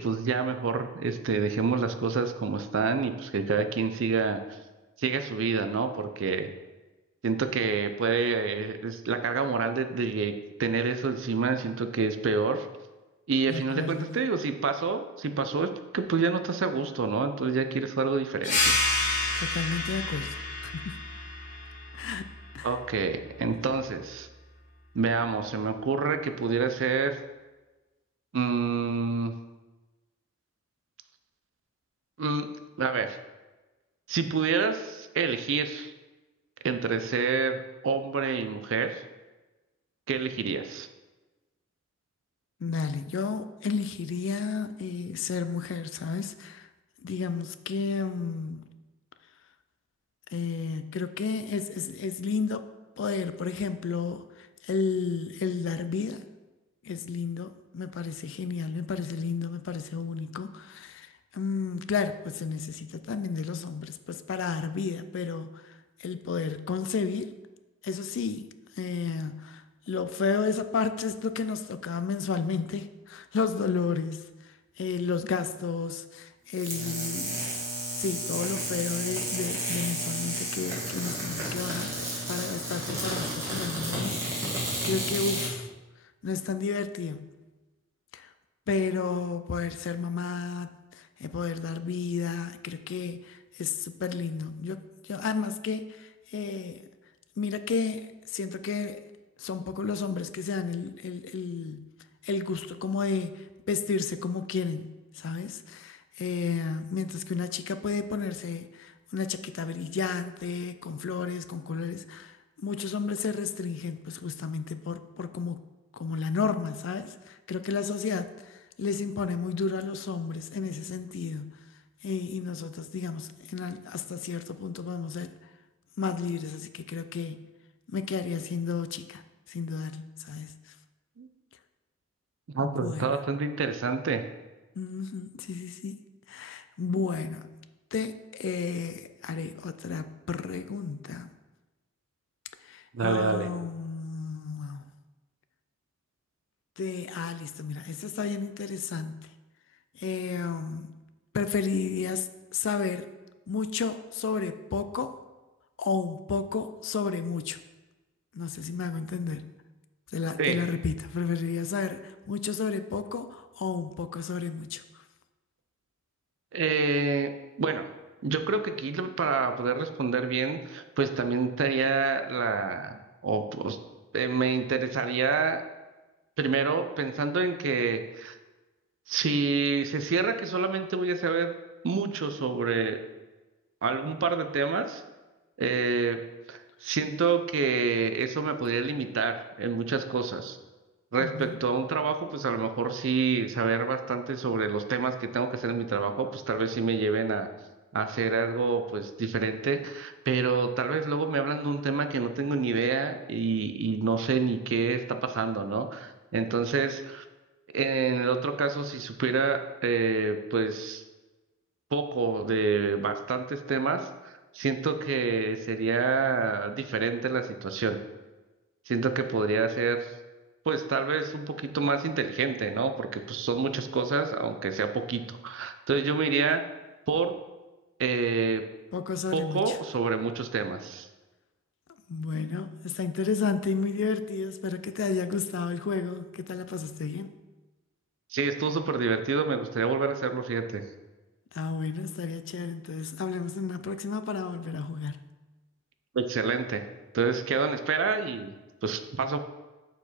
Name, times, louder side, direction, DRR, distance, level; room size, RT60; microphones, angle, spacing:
voice 1, 0.0-4.4 5.0-6.5 7.2-10.3 10.6-12.7 13.3-18.8 22.6-24.3 24.9-27.2 28.3-29.3 32.2-32.5 32.8-33.1 34.1-35.9 36.6-39.0 40.1-40.9 131.2-131.3 132.5-134.2 142.9-143.5 160.4-160.6 166.5-167.3 167.6-167.9 168.2-173.8 174.1-175.6 176.4-178.3 179.1-181.5 181.8-183.0 183.8-185.0 185.6-186.2 186.5-190.6 191.1-197.5 197.9-207.2 207.7-211.0 211.9-214.1 214.5-218.0 218.9-220.1 220.7-226.6 227.1-227.3 228.0-228.6 229.3-231.1 238.3-240.8 246.1-246.8 247.1-248.5 248.8-249.4, right 5 dB, 65° right, 9 dB, 0.5 m, -28 dB
voice 2, 13.5-14.2 19.4-21.0 21.9-22.3 22.5-22.7 42.6-46.7 47.0-48.7 50.3-52.7 53.0-56.3 56.8-65.7 66.0-67.3 67.8-68.5 68.8-74.3 74.8-77.4 78.0-84.6 84.8-85.7 86.2-87.3 88.1-88.3 88.7-96.9 97.4-99.0 99.4-101.9 102.2-115.6 115.9-121.5 122.0-125.4 126.0-127.4 127.9-129.2 129.5-130.5 132.6-133.1 134.8-136.0 136.3-137.6 137.9-141.3 142.6-144.9 146.8-149.2 150.0-151.0 151.3-153.1 153.5-155.1 155.8-157.6 158.3-159.5 160.1-164.8 191.2-191.6 228.9-229.8 232.1-237.3 241.5-245.3, left 5 dB, 60° left, 11 dB, 0.4 m, -32 dB
sound 1, 18.4-23.6, left 2 dB, 35° left, 1.0 m, -30 dB
sound 2, 76.5-85.5, right 1 dB, 15° right, 1.2 m, -32 dB
6.8 x 4.5 x 4.2 m, 1.1 s
head